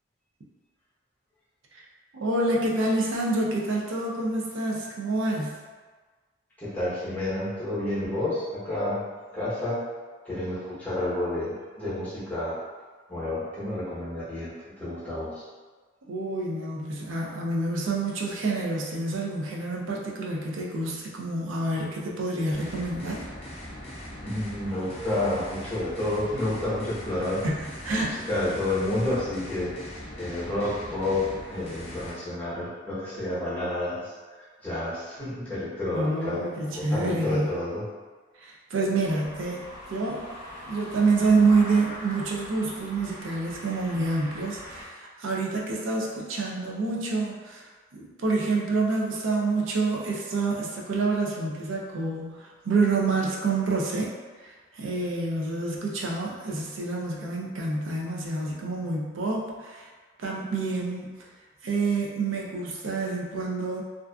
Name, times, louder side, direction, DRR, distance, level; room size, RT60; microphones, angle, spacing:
voice 1, 2.1-5.6 16.1-23.3 27.4-28.2 35.9-37.5 38.4-40.3 40.7-47.7 47.9-59.9 60.2-61.3 61.6-63.8, right 3 dB, 90° right, -2 dB, 0.5 m, -27 dB
voice 2, 6.6-9.0 9.3-9.8 10.2-12.6 13.1-15.4 24.2-27.4 27.9-29.7 30.1-34.1 34.6-36.4 36.7-37.8, left 1 dB, 10° left, -11 dB, 0.9 m, -30 dB
sound 1, 22.5-32.1, left 1 dB, 30° left, 0.4 m, -41 dB
sound 2, 39.0-44.8, left 1 dB, 45° right, 1.5 m, -42 dB
2.5 x 2.3 x 2.3 m, 1.4 s
head